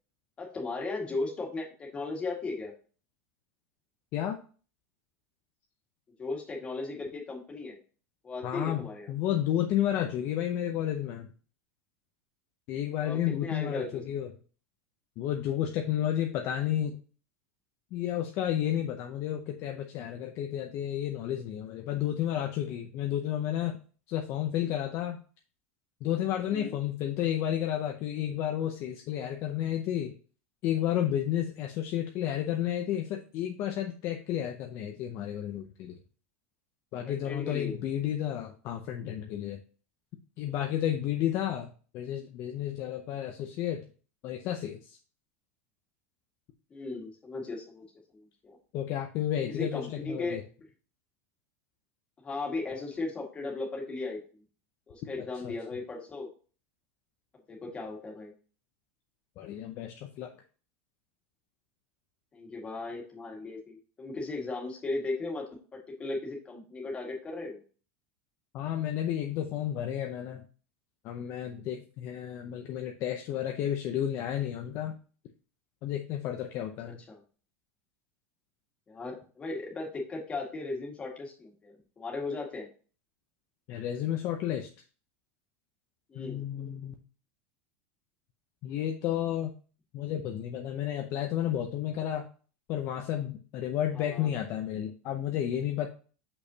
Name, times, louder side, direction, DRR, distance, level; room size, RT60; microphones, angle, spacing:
voice 1, 0.4-2.7 6.2-7.8 8.2-9.1 13.0-14.0 26.5-26.8 37.1-37.8 43.2-43.5 46.7-47.9 48.1-48.6 49.5-50.7 52.2-54.4 54.9-56.3 57.5-58.3 62.3-65.4 65.7-67.6 76.8-77.2 78.9-82.7 86.1-86.4 93.9-94.3, left 3 dB, 15° left, -1 dB, 1.8 m, -37 dB
voice 2, 8.4-11.3 12.7-14.3 15.2-17.0 17.9-23.8 24.1-25.2 26.0-30.1 30.6-36.0 36.9-39.6 40.4-41.7 41.9-43.8 44.2-45.0 48.7-50.4 55.4-55.5 59.4-60.3 68.5-70.4 71.0-74.9 75.8-77.0 83.7-84.7 86.1-86.9 88.6-89.5 89.9-92.3 92.7-95.9, left 11 dB, 40° left, 3 dB, 0.6 m, -31 dB
6.3 x 5.5 x 2.8 m, 0.38 s
supercardioid pair, 160°, 7 cm